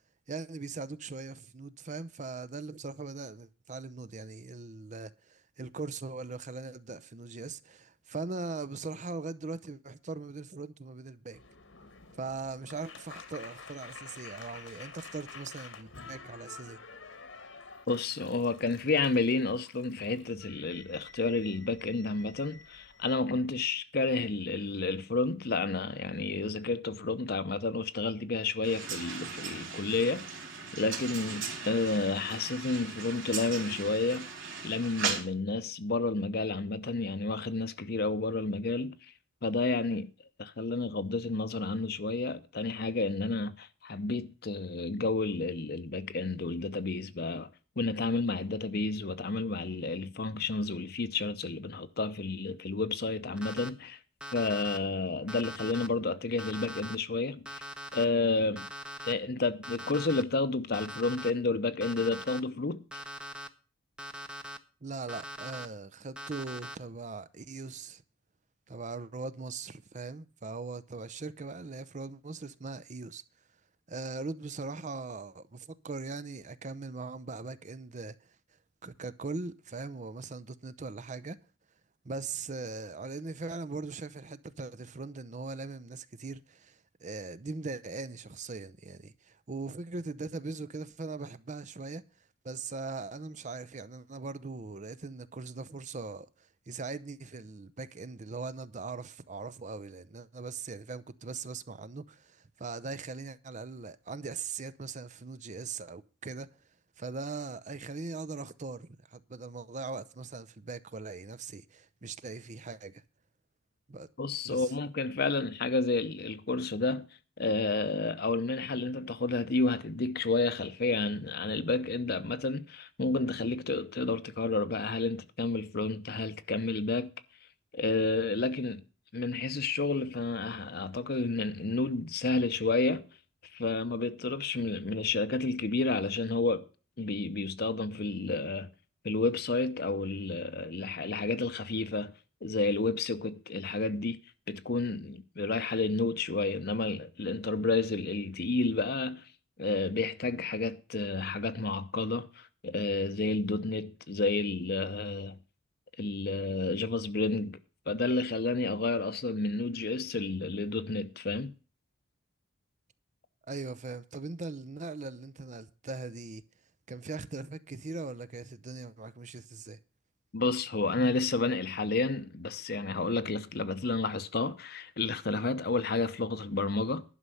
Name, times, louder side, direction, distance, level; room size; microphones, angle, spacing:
voice 1, 0.3-11.4 12.2-16.8 64.8-68.0 68.7-73.2 73.9-78.3 78.8-81.4 82.0-92.0 92.4-106.5 107.0-113.0 113.9-114.1 114.4-114.7 163.5-166.4 166.9-169.8, right 3 dB, 40° right, 0.6 m, -40 dB
sound 1, 11.3-23.2, left 5 dB, 75° left, 1.5 m, -50 dB
voice 2, 17.9-30.2 30.7-34.3 34.6-39.0 39.4-40.1 40.4-47.5 47.8-54.0 54.3-57.6 57.9-58.7 59.0-63.0 114.2-117.1 117.4-127.1 127.7-128.8 129.1-133.1 133.5-136.6 137.0-138.7 139.0-142.1 142.4-144.2 144.5-149.3 149.6-155.4 156.0-157.6 157.9-161.5 170.3-177.0, left 3 dB, 55° left, 0.8 m, -31 dB
sound 2, 28.6-35.2, right 5 dB, 75° right, 2.8 m, -38 dB
Alarm, 53.4-53.7 54.2-54.8 55.3-55.9 56.4-57.0 57.5-58.0 58.6-59.1 59.6-60.2 60.7-61.3 61.8-62.4 62.9-63.5 64.0-64.6 65.1-65.7 66.2-66.8, equal, 5° right, 0.7 m, -42 dB
11.5 x 5.6 x 7.8 m
head